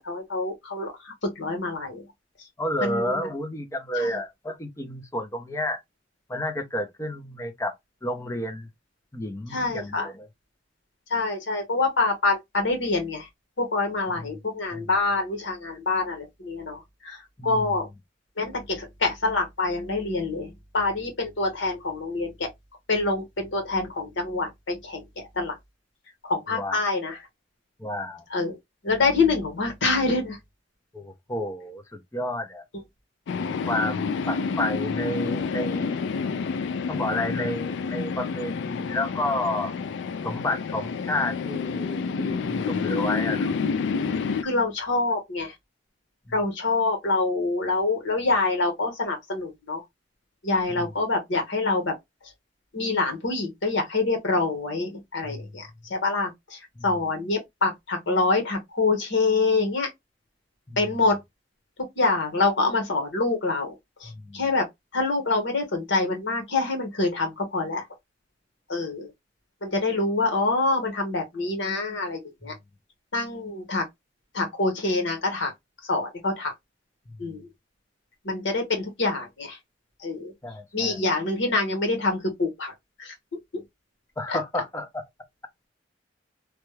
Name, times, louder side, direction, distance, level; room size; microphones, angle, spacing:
voice 1, 0.0-2.0 2.8-3.1 4.0-4.1 9.5-10.1 11.1-13.3 13.6-17.9 18.4-22.5 22.9-25.0 25.3-25.6 26.2-27.2 28.3-28.6 28.8-30.4 44.4-45.5 46.3-49.8 50.4-51.9 52.7-59.9 60.8-61.2 61.8-64.6 64.9-67.8 68.7-69.1 69.6-72.5 73.1-73.9 74.3-75.5 75.8-76.5 77.2-77.5 78.2-79.6 80.0-80.3 80.7-82.7 83.0-83.1 83.5-83.6 84.3-84.4, left 3 dB, 85° left, 1.3 m, -26 dB
voice 2, 2.6-5.8 6.3-7.7 8.0-8.7 9.1-10.3 14.2-14.3 14.7-14.9 17.4-17.8 26.5-26.8 27.8-28.2 30.9-32.6 33.4-36.0 36.9-39.7 40.2-43.5 50.7-50.9 55.2-55.5 56.8-56.9 60.7-60.8 64.0-64.4 77.1-77.2 80.4-81.0 84.2-85.0, left 1 dB, 15° left, 0.6 m, -31 dB
sound 1, 33.3-44.4, left 5 dB, 70° left, 0.3 m, -29 dB
3.2 x 2.3 x 3.1 m
head